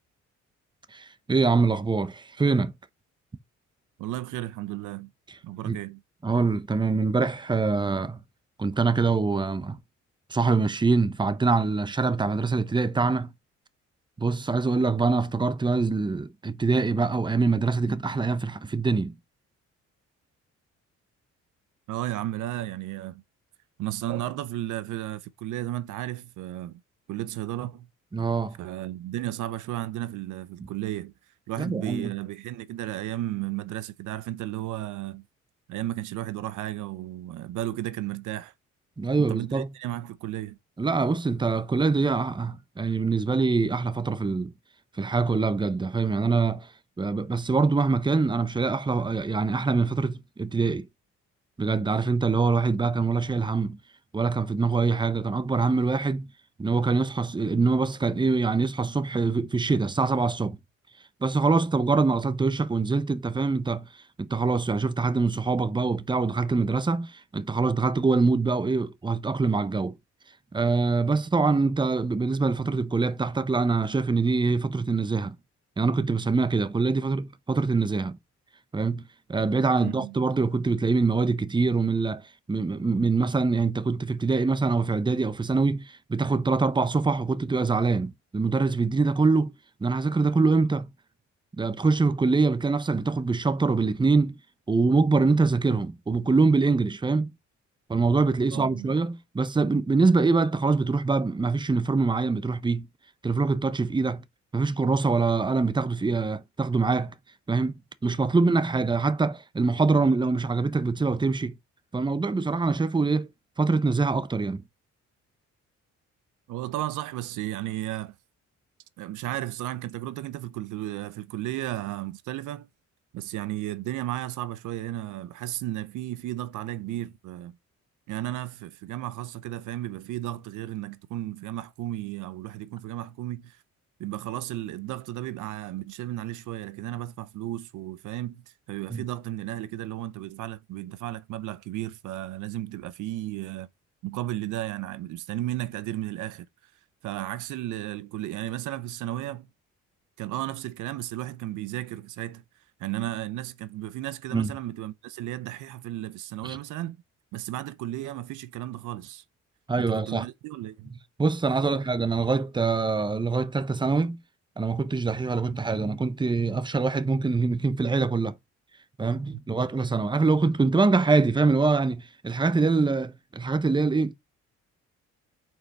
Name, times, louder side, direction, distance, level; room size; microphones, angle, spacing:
voice 1, 0.9-2.7 5.7-5.8 6.2-8.2 8.6-9.8 10.3-13.3 14.2-19.1 28.1-28.6 31.6-32.1 39.0-39.7 40.8-44.5 45.0-46.7 47.0-50.9 51.6-53.8 54.1-56.3 56.6-60.6 61.2-63.9 64.2-69.9 70.5-75.4 75.8-78.2 78.7-79.0 79.3-82.2 82.5-89.5 89.8-90.9 91.6-94.4 94.7-97.3 97.9-102.9 103.2-104.2 104.5-107.1 107.5-111.6 111.9-113.3 113.6-114.6 138.9-139.0 154.3-154.5 156.4-156.6 159.7-160.3 161.2-164.2 164.6-168.4 169.0-174.1, right 4 dB, 15° right, 0.7 m, -24 dB
voice 2, 4.0-5.1 5.4-6.0 21.9-23.2 23.8-26.8 27.1-27.9 28.6-31.1 31.5-35.3 35.7-38.5 39.2-40.6 79.8-80.2 98.5-99.0 116.5-118.2 119.0-122.7 123.1-127.6 128.1-133.6 134.0-143.7 144.0-146.7 147.0-149.5 150.2-152.4 152.8-157.0 157.3-159.2 159.8-160.9 161.6-161.8 169.3-169.4, right 14 dB, 80° right, 0.6 m, -34 dB
4.6 x 4.5 x 5.1 m
cardioid pair, 90°, 30 cm